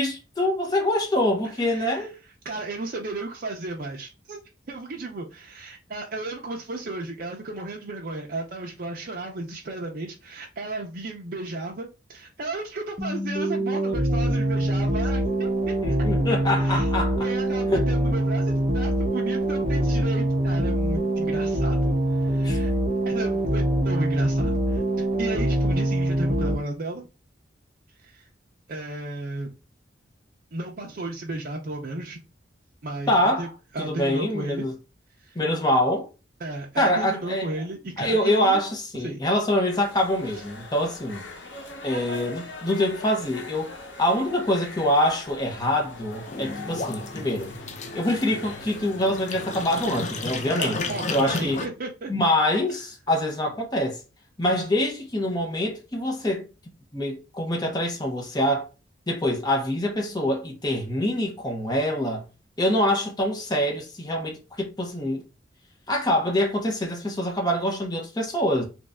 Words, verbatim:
então você gostou, porque, né? Cara, eu não sabia nem o que fazer mais. Eu fiquei tipo... Eu lembro como se fosse hoje, ela fica morrendo de vergonha. Ela tava, tipo, ela chorava desesperadamente. Ela via e me beijava. Ela, o que, que eu tô fazendo? Essa boca gostosa de beijava. E ela tava batendo no meu braço, esse braço bonito, eu peito direito. Cara, é muito engraçado. Ela foi tão engraçado. E aí, tipo, no dia seguinte eu tava com a namorada dela. É... Não passou de se beijar, pelo menos. Mas tá, ela tudo bem, menos... Menos mal. É, cara, a, é, ele e, cara, eu, eu acho assim, sim. Relacionamentos acabam mesmo. Então, assim, é, não tem o que fazer. Eu, a única coisa que eu acho errado é que, tipo assim, primeiro, eu preferi que, que o relacionamento tivesse acabado antes, né? Obviamente. Eu acho que. Mas, às vezes não acontece. Mas desde que no momento que você comete a traição, você a, depois avise a pessoa e termine com ela. Eu não acho tão sério se realmente... Porque, tipo assim, acaba de acontecer das pessoas acabarem gostando de outras pessoas.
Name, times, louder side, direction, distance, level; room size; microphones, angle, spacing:
voice 1, 0.0-2.1 15.8-17.3 17.7-17.9 22.4-22.6 33.1-33.4 33.8-34.7 35.3-36.1 36.8-37.5 38.0-41.2 41.8-43.7 44.0-47.5 47.9-50.7 51.1-51.6 52.1-54.0 54.4-56.5 56.9-58.7 59.1-62.2 62.6-65.2 65.9-68.6, left 1 dB, 20° left, 0.9 m, -25 dB
voice 2, 1.4-2.1 2.4-4.4 4.7-15.7 16.6-16.9 17.2-22.7 23.0-27.1 28.0-28.3 28.7-29.5 30.5-32.2 32.8-33.5 33.7-34.7 35.2-35.4 36.4-38.6 39.0-39.2 40.3-40.4 50.6-52.1, right 2 dB, 55° right, 0.6 m, -34 dB
sound 1, 13.0-26.6, right 1 dB, 35° right, 0.9 m, -24 dB
sound 2, 39.7-50.4, left 3 dB, 80° left, 0.9 m, -42 dB
sound 3, 46.1-51.7, left 3 dB, 40° left, 0.5 m, -33 dB
3.1 x 2.6 x 3.4 m
head